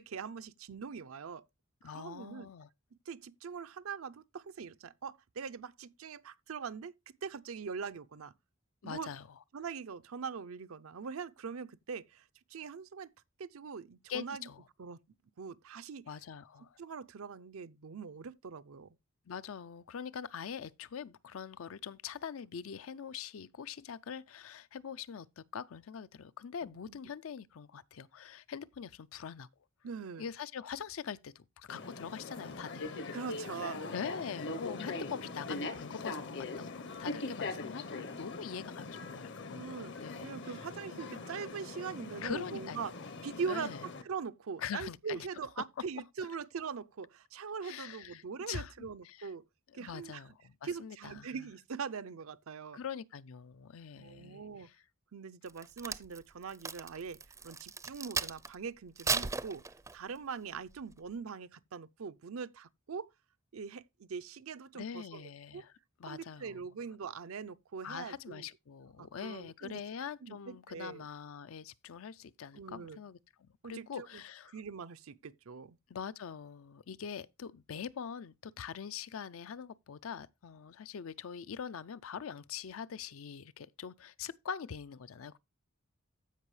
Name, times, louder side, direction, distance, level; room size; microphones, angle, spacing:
voice 1, 0.0-1.4 1.8-2.5 3.1-6.9 7.2-8.3 8.8-9.1 9.5-12.2 12.5-13.1 13.4-14.5 14.8-15.0 15.4-16.1 16.8-19.0 26.7-27.0 29.8-30.2 33.1-33.8 39.6-39.9 40.2-42.9 43.2-49.4 49.7-50.2 50.6-52.8 54.0-54.7 55.1-57.2 57.4-59.6 59.9-63.1 63.5-65.2 65.5-65.6 66.1-68.5 69.0-69.8 70.2-71.0 72.5-73.0 73.6-74.2 74.5-75.8, right 6 dB, 85° right, 0.6 m, -42 dB
voice 2, 1.8-2.7 8.8-9.3 14.1-14.7 16.1-16.8 19.3-29.5 30.2-33.2 33.9-40.6 42.2-42.8 43.5-43.8 44.6-45.3 47.6-49.3 49.7-51.5 52.7-54.8 64.7-65.7 66.0-66.7 67.8-74.6 75.9-85.4, left 7 dB, 75° left, 0.5 m, -43 dB
sound 1, 31.7-44.0, left 3 dB, 60° left, 0.9 m, -42 dB
Crack, 55.5-58.5 59.0-60.2 60.7-60.9, right 4 dB, 15° right, 0.4 m, -36 dB
15.0 x 5.4 x 3.2 m
head